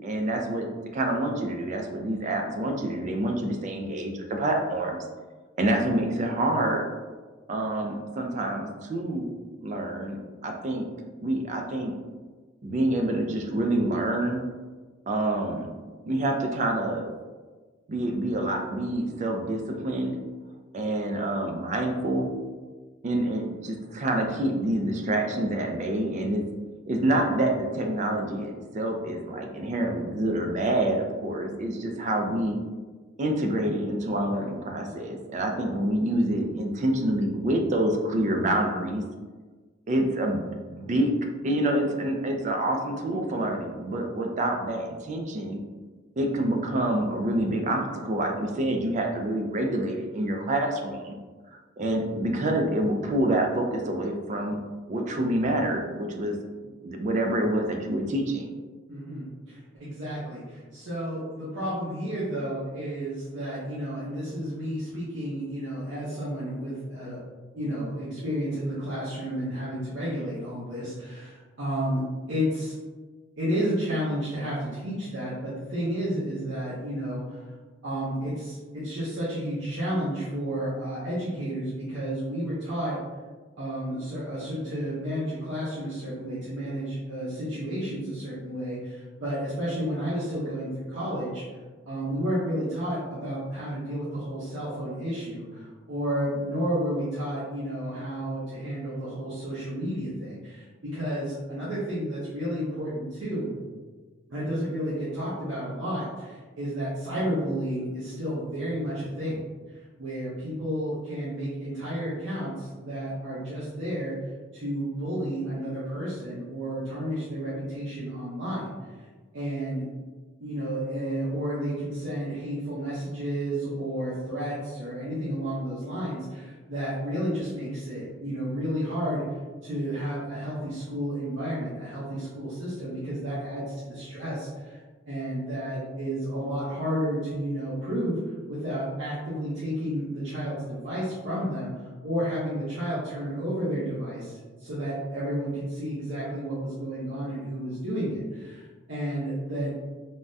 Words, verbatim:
And that's what they kinda want you to do, that's what these apps want you to do, they want you to stay engaged with the platforms, and that's what makes it hard, um, sometimes to learn. I think we I think being able to just really learn, um, we have to kinda be be a lot be self-disciplined and, um, mindful and and just kinda keep these distractions at bay, and it's it's not that the technology itself is, like, inherently good or bad, of course, it's just how we integrate it into our learning process, and I think when we use it intentionally with those clear boundaries, it's a big you know, it's an it's an awesome tool for learning, but without that intention, it can become a really big obstacle. Like you said, you have to really regulate it in your classroom, and because it will pull that focus away from what truly mattered, which was th whatever it was that you were teaching. Exactly. So the problem here, though, is that, you know, and this is me speaking, you know, as someone with, uh, you know, experience in the classroom and having to regulate all this. Um, it's it is a challenge to have to teach that, but the thing is, is that, you know, um, it's it's just such a huge challenge for uh, educators because we were taught um cer- uh, cer- to manage a classroom a certain way, to manage uh, situations a certain way, but especially when I was still going through college, um, we weren't really taught about how to deal with the whole cell phone issue, or nor were we taught, you know, how to handle the whole social media thing. Because another thing that's really important too, that doesn't really get talked about a lot, is that cyberbullying is still very much a thing, where people can make entire accounts that are just there to bully another person or tarnish their reputation online. And you know, eh, or they can send hateful messages or threats or anything along those lines that really just makes it, you know, really hard to have a healthy school environment, a healthy school system, because that adds to the stress, and that is a lot harder to, you know, prove without actively taking the child's device from them, or having the child turn over their device so that everyone can see exactly what was going on and who was doing it. And then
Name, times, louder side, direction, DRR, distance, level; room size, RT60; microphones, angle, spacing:
voice 1, 0.0-0.7 0.9-5.0 5.6-6.8 7.5-9.3 9.6-10.2 10.4-10.9 11.2-11.9 12.6-14.4 15.1-15.7 16.0-17.1 17.9-20.2 20.7-22.3 23.0-26.4 26.9-32.6 33.2-39.0 39.9-41.1 41.4-45.6 46.2-51.2 51.5-54.6 54.9-56.4 56.6-58.5, right 1 dB, 35° right, 3 dB, 0.3 m, -27 dB
voice 2, 58.9-67.2 67.5-72.0 72.3-72.7 73.4-77.5 77.8-83.0 83.6-91.6 91.9-103.5 104.3-114.1 114.5-118.7 119.0-119.1 119.3-119.8 120.4-149.7, equal, 65° right, -10 dB, 0.7 m, -31 dB
3.3 x 2.1 x 2.6 m, 1.4 s
head